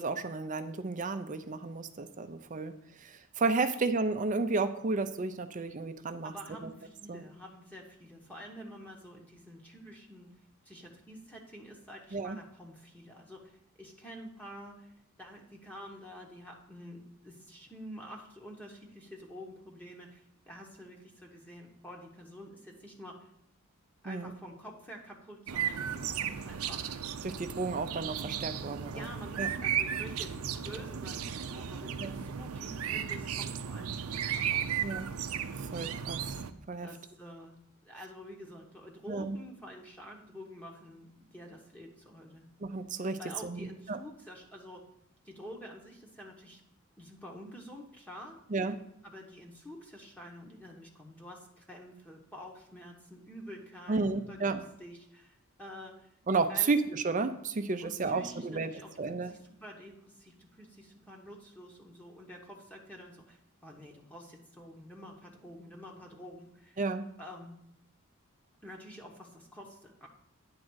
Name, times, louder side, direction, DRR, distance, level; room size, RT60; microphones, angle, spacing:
voice 1, 0.0-2.8 3.0-6.3 6.6-6.7 7.1-7.2 12.1-12.4 24.0-24.3 27.2-29.1 29.4-29.5 32.0-32.1 34.8-35.1 35.6-36.2 36.7-36.9 39.1-39.4 42.6-44.0 48.5-48.8 53.9-54.6 56.3-58.7 59.0-59.3 66.8-67.1, right 3 dB, 35° right, 9 dB, 0.5 m, -32 dB
voice 2, 6.2-10.3 10.6-14.9 15.2-23.3 24.0-26.9 28.5-34.8 36.8-37.5 37.8-42.4 43.2-44.8 45.2-46.6 47.0-48.4 49.0-54.5 54.8-56.1 56.5-56.7 57.8-66.8 67.2-67.6 68.6-70.1, equal, 5° left, -1 dB, 1.1 m, -48 dB
sound 1, 25.5-36.5, right 8 dB, 90° right, 0.5 m, -35 dB
9.6 x 3.8 x 6.2 m, 0.78 s
head